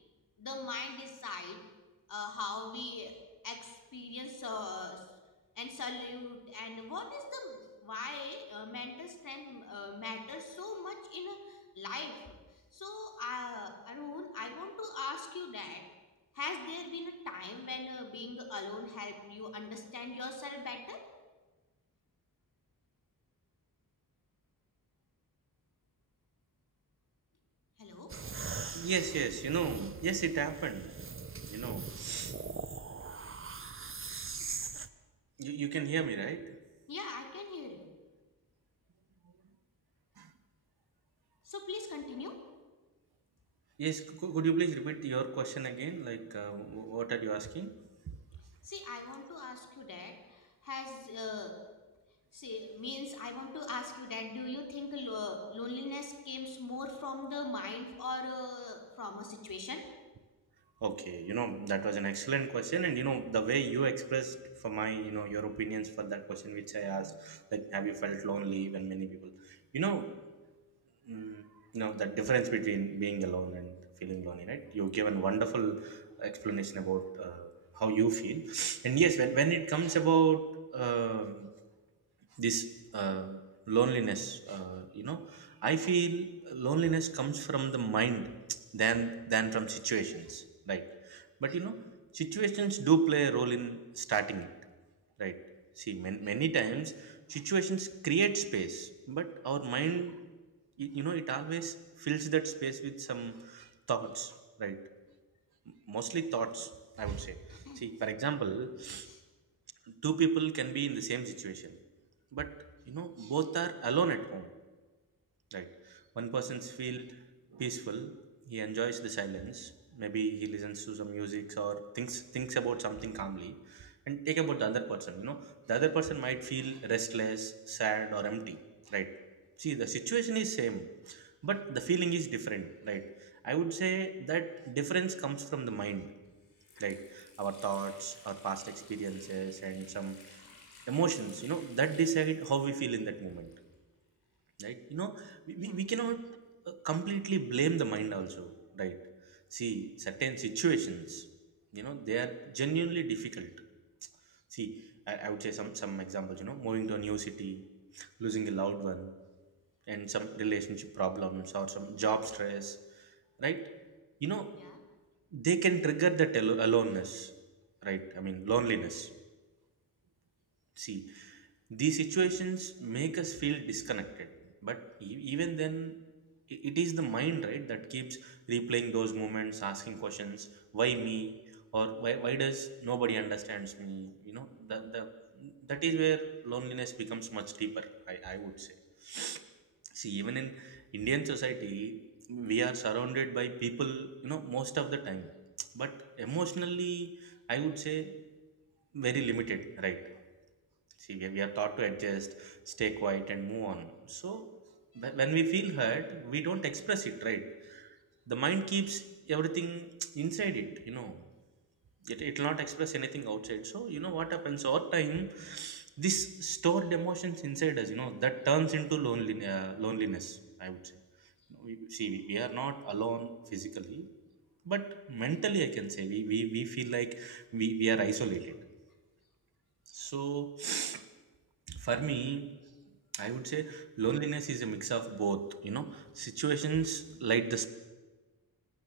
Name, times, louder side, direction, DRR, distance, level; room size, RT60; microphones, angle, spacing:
voice 1, 0.4-1.6 2.1-3.1 3.4-5.0 5.6-12.2 12.7-15.8 16.3-21.0 27.8-28.1 36.9-37.9 41.4-42.4 48.6-51.5 52.3-59.8 107.5-107.8 109.0-109.2 116.4-116.5 145.6-145.8 164.5-164.8 204.9-205.1, left 3 dB, 55° left, 4 dB, 3.8 m, -41 dB
sound 1, 28.1-34.9, right 5 dB, 35° right, 1.0 m, -42 dB
voice 2, 28.7-30.9 31.5-32.3 35.4-36.6 40.2-40.3 43.8-47.7 60.8-64.4 64.6-70.1 71.1-71.5 71.7-81.5 82.4-82.7 82.9-91.8 92.1-94.5 95.2-95.4 95.8-100.2 100.8-104.8 105.7-106.7 107.0-109.1 109.9-111.8 112.3-112.5 112.9-114.5 115.5-117.2 117.5-118.2 118.5-128.6 128.9-129.1 129.6-136.1 136.8-140.2 140.9-143.5 144.6-146.2 146.7-149.0 149.5-151.3 151.7-153.5 154.5-154.8 155.1-157.6 157.9-159.2 159.9-162.8 163.4-163.6 164.2-164.5 165.3-167.3 167.8-169.1 170.8-171.4 171.7-174.3 174.6-176.0 176.5-180.5 180.7-181.4 181.7-185.1 185.4-188.7 189.0-189.4 189.9-192.0 192.3-195.3 195.6-198.2 198.9-200.0 201.1-204.5 205.0-208.0 208.3-211.2 212.1-220.8 221.5-224.1 224.7-228.5 229.9-231.0 231.7-232.6 233.1-237.7, right 7 dB, 80° right, 12 dB, 1.6 m, -33 dB
Water tap faucet, 136.2-144.0 144.2-144.3 145.2-146.7, left 3 dB, 85° left, 6.4 m, -57 dB
30.0 x 17.0 x 7.7 m, 1.2 s
wide cardioid pair, 140°, 38 cm